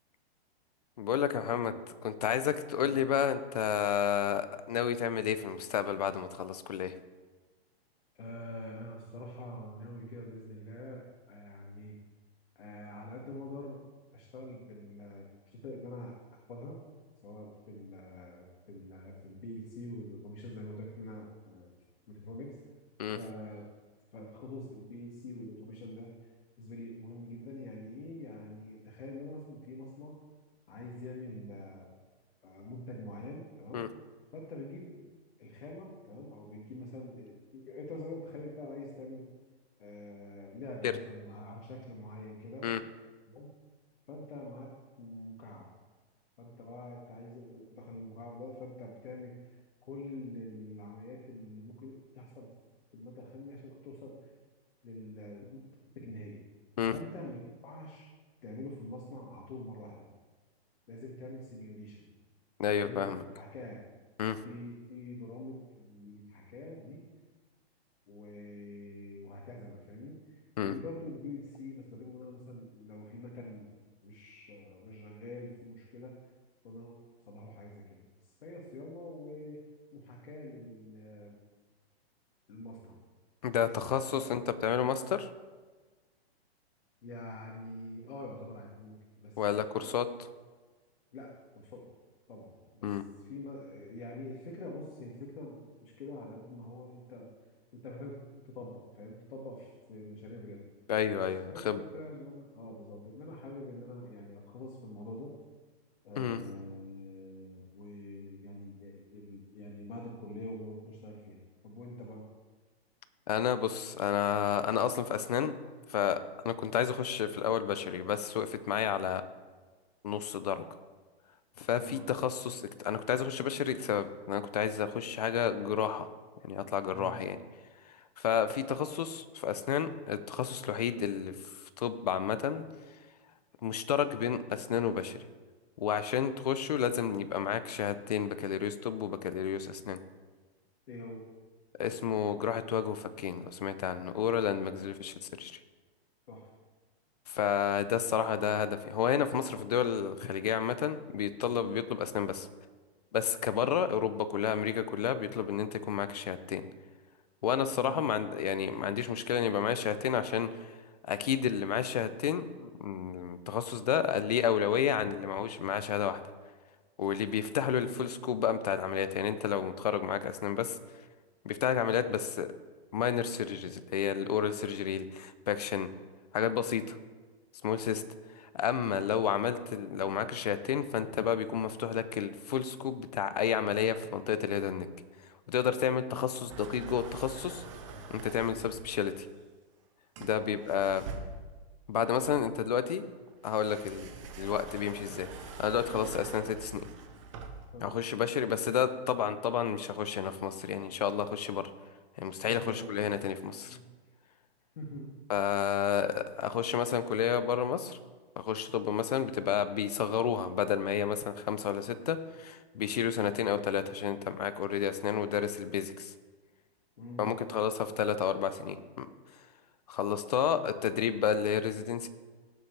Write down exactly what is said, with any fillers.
بقول لك يا محمد، كنت عايزك تقول لي بقى انت ناوي تعمل ايه في المستقبل بعد ما تخلص كلية؟ آه انا الصراحه ناوي كده باذن الله. آه يعني آه على قد ما اقدر اشتغل بال- بالتخصصات اللي انا اخدها، سواء في ال في ال في البي ال سي والاوتوميشن، زي ما قلت لك ان انا في ميكاترونكس. امم ف فتخصص البي ال سي والاوتوميشن ده بالنسبه لي مهم جدا. يعني ايه؟ يعني تخيل ان انا مثلا في مصنع عايز يعمل آه، منتج معين، تمام؟ امم فانت بتجيب الخامه، تمام، او بتجيب مثلا، انت مثلا تخيل انت عايز تعمل آه لعبه كده. مثلا على شكل معين كده، امم تمام؟ فانت معاك مكعب، فانت بقى انت عايز تدخل المكعب ده، فانت بتعمل كل العمليات اللي ممكن تحصل في الماده الخام دي عشان توصل للمنتج النهائي. فانت امم ما ينفعش تعمله في المصنع على طول مره واحده، لازم تعمل سيميوليشن، ايوه تعمل فاهمك. محاكاه. امم في في برامج المحاكاه دي و- وهكذا بقى، فاهمني؟ امم وبرضه البي ال سي بستخدمه إن انا مثلا لو في مكان مش مش شغال وفي مشكله، فانا اصلح له حاجه زي كده. بس فهي صيانه ومحاكاه لل- للمصنع. ده تخصص انت بتعمله ماستر يعني اه يعتبر عادي ممكن، بس ولا كورسات؟ لا كورسات طبعا. بس امم في ما يعني الفكره، بص، هي الفكره مش كده على قد ما هو انت انت محتاج تطبق، فاهم؟ تطبق في مشاريع بجد. ايوه ايوه فانا خب. الفكره ان انا اه بالظبط ان انا حابب ان انا يعني اتخصص في الموضوع ده. امم آه ويعني ال- يعني بعد الكليه وممكن اشتغل فيها. طب وانت بقى؟ انا بص، انا انا اصلا في اسنان، فانا كنت عايز اخش في الاول بشري بس وقفت معايا على نص درجة. ففي اه تخصص اكت- انا كنت عايز اخش بشري لسبب ان انا كنت عايز اخش حاجه جراحه، يعني اطلع جراح اه يعني. ففي تخصص في اسنان، التخصص الوحيد اللي في طب عامه مشترك بين اسنان وبشري، وعشان تخشه لازم يبقى معاك شهادتين، بكالوريوس طب وبكالوريوس اسنان. ايه هو؟ اسمه جراحة وجه وفكين، لو سمعت عنه Oral and Maxillofacial Surgery. تحفه. فده الصراحة ده هدفي. هو هنا في مصر في الدول الخليجية عامة بيتطلب بيطلب أسنان بس. بس كبره اوروبا كلها، امريكا كلها بيطلب ان انت يكون معاك الشهادتين. وانا الصراحه ما عند... يعني ما عنديش مشكله ان يبقى معايا شهادتين، عشان اكيد اللي معاه الشهادتين م، التخصص ده ليه اولويه عن اللي معهوش معاه شهاده واحده، واللي بيفتح له الفول سكوب بقى بتاع العمليات. يعني انت لو متخرج معاك اسنان بس بيفتح لك عمليات بس، ماينر سيرجريز اللي هي الاورال سيرجري، باكشن، حاجات بسيطه، سمول سيست. اما لو عملت لو معاك الشهادتين فانت بقى بيكون مفتوح لك الفول سكوب بتاع اي عمليه في منطقه اليد والنك، وتقدر تعمل تخصص دقيق جوه التخصص. انت تعمل سب سبيشاليتي. ده بيبقى بعد مثلا انت دلوقتي، هقول لك ال... الوقت بيمشي ازاي. انا دلوقتي خلصت اسنان ست سنين، تمام. هخش بشري، بس ده طبعا طبعا مش هخش هنا في مصر، يعني ان شاء الله هخش بره. يعني مستحيل اخش اه كليه هنا تاني في مصر. فاخش مثلا كليه بره مصر، اخش طب مثلا بتبقى بيصغروها، بدل ما هي مثلا خمسة ولا ستة بيشيلوا سنتين او ثلاثة، عشان انت معاك اوريدي اسنان ودارس البيزكس. مم. فممكن تخلصها في ثلاثة او اربع سنين. خلصتها التدريب بقى اللي هي ريزيدنسي،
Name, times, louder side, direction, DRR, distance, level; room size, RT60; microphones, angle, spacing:
voice 1, 1.0-6.9 23.0-23.2 33.7-33.9 40.8-40.9 42.6-42.8 56.8-56.9 62.6-63.2 64.2-64.4 70.6-70.7 83.4-85.3 89.4-90.1 92.8-93.0 100.9-101.8 106.2-106.4 113.3-115.5 115.9-116.2 116.4-119.2 120.0-120.7 121.6-126.1 126.4-127.4 128.2-131.3 131.8-132.6 133.6-135.2 135.8-140.0 141.8-145.6 147.3-152.5 153.1-156.7 157.4-160.5 161.0-166.3 167.0-170.8 171.4-172.5 172.9-175.9 176.3-177.0 177.6-178.0 178.4-184.9 185.5-187.6 188.1-189.3 190.2-191.0 191.9-193.1 193.4-194.1 194.4-196.8 197.8-201.6 202.2-203.8 205.3-208.0 208.4-216.1 217.2-219.1 219.9-222.1, left 9 dB, 40° left, 13 dB, 0.5 m, -31 dB
voice 2, 8.1-11.9 12.6-13.8 14.1-16.2 16.5-16.8 17.2-21.8 22.1-22.6 23.1-23.7 24.1-26.1 26.6-30.2 30.7-31.9 32.4-33.9 34.3-35.1 35.4-39.3 39.8-42.7 43.3-43.5 44.1-44.7 45.0-45.6 46.4-49.6 49.8-52.5 52.9-54.3 54.8-55.6 56.0-56.4 56.9-58.1 58.4-60.1 60.9-62.1 62.6-63.8 64.4-67.0 68.1-73.7 74.0-76.2 76.6-76.9 77.3-79.6 79.9-81.4 82.5-82.9 84.0-84.4 87.0-89.9 91.1-91.8 92.3-97.3 97.7-100.6 101.1-105.3 106.0-112.2 121.7-122.0 126.9-127.2 140.9-141.2 146.3-146.5 153.5-153.7 157.8-158.0 190.3-190.6 195.9-196.2 197.7-197.9 202.4-203.3 203.7-203.9 204.8-205.1 217.0-217.3, left 1 dB, 60° left, -2 dB, 2.0 m, -45 dB
sound 1, 186.5-189.0 190.2-191.7 192.2-197.8, right 4 dB, 30° right, 0.9 m, -45 dB
17.0 x 7.0 x 3.3 m, 1.4 s
hypercardioid pair, 170°, 32 cm